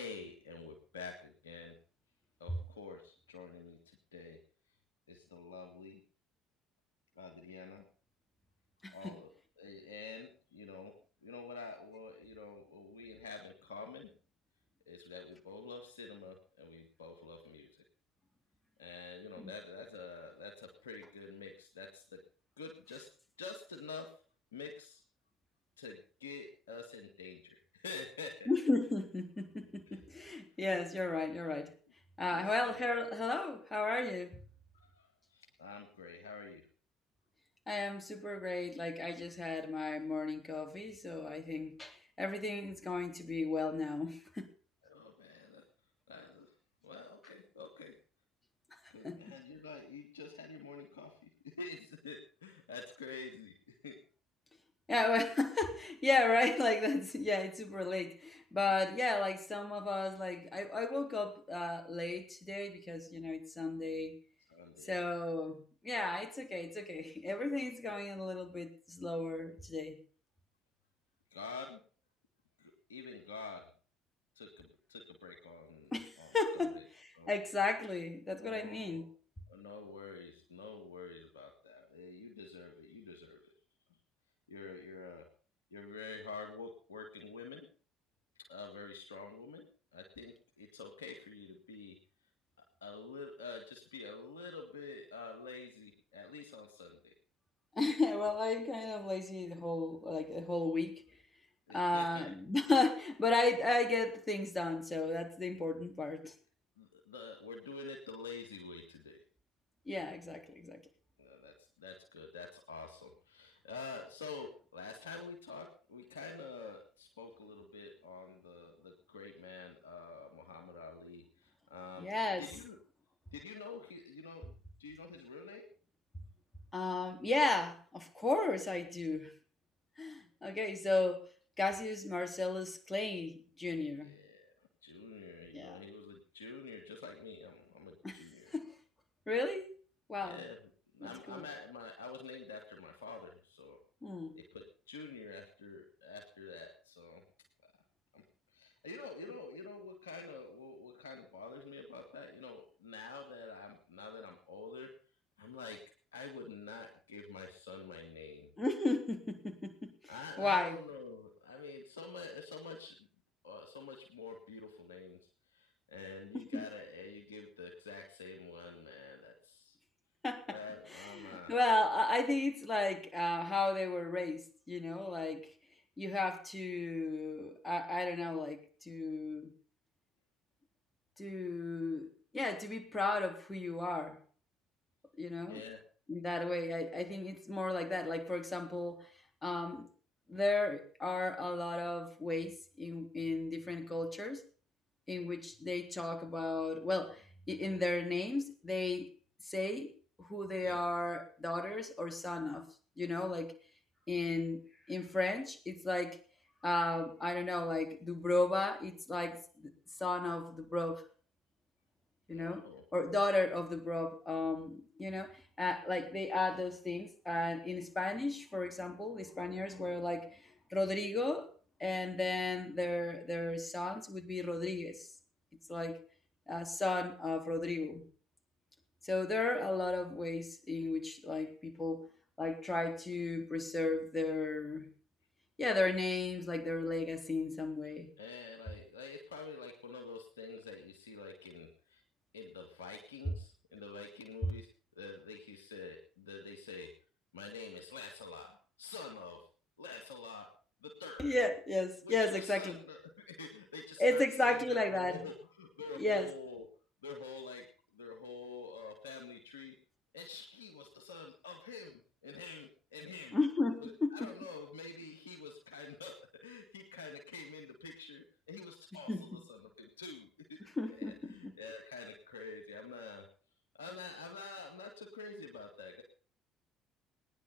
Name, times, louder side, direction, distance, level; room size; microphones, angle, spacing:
voice 1, 0.0-1.8 2.4-4.4 5.1-6.0 7.2-7.8 8.9-9.3 9.6-10.9 11.2-14.1 14.9-17.8 18.8-22.2 22.6-23.1 23.4-24.1 24.5-25.0 25.8-28.5 29.9-30.0 30.7-30.8 32.3-32.9 34.8-35.1 35.3-36.7 44.8-45.6 46.1-46.5 46.8-48.0 48.9-54.0 64.5-65.0 71.3-71.8 72.6-73.7 74.4-76.8 77.1-77.4 78.3-79.0 79.5-83.5 84.5-85.3 85.7-87.7 88.5-92.0 92.8-97.1 101.7-102.3 106.8-109.2 111.2-122.1 122.4-122.8 123.3-124.5 124.8-125.7 133.9-134.5 134.8-138.5 140.1-140.6 140.9-143.8 144.4-147.2 148.1-148.2 148.5-154.9 155.4-155.8 156.1-158.5 160.1-163.0 163.4-165.2 165.5-169.8 170.5-171.5 185.5-185.8 200.6-200.8 212.3-212.8 237.8-242.0 242.3-244.7 245.0-246.9 247.3-249.5 249.8-250.5 250.8-251.3 252.0-256.7 257.0-257.7 257.9-259.8 260.1-263.4 263.8-270.7 271.0-273.3 273.7-276.0, left 4 dB, 80° left, 1.9 m, -48 dB
voice 2, 28.5-31.7 32.2-34.4 37.7-44.5 49.0-49.2 54.9-64.1 64.9-70.0 75.9-79.1 97.8-101.0 101.7-106.3 109.9-110.8 122.0-122.4 126.7-129.3 130.0-131.3 131.6-134.2 135.5-135.8 138.0-138.2 138.5-138.7 139.3-139.7 140.1-140.4 141.0-141.5 144.0-144.4 158.6-159.9 160.4-160.8 166.3-166.7 170.2-170.6 170.9-175.4 176.0-179.5 181.2-184.2 185.2-185.6 186.1-189.1 189.4-189.9 190.3-194.4 195.1-199.1 199.5-199.9 200.2-202.7 203.0-203.5 204.1-204.6 204.9-206.2 206.6-209.7 210.0-211.0 212.3-212.6 212.9-220.3 220.7-221.5 221.8-225.1 225.7-226.0 226.5-228.0 229.0-232.1 232.4-234.9 235.6-238.1 244.4-244.5 251.2-252.8 254.0-255.3 256.0-256.3 263.3-264.3 269.1-269.2 270.8-271.5, left 2 dB, 20° left, 3.7 m, -35 dB
19.0 x 10.5 x 5.4 m
figure-of-eight pair, 50°, 0 cm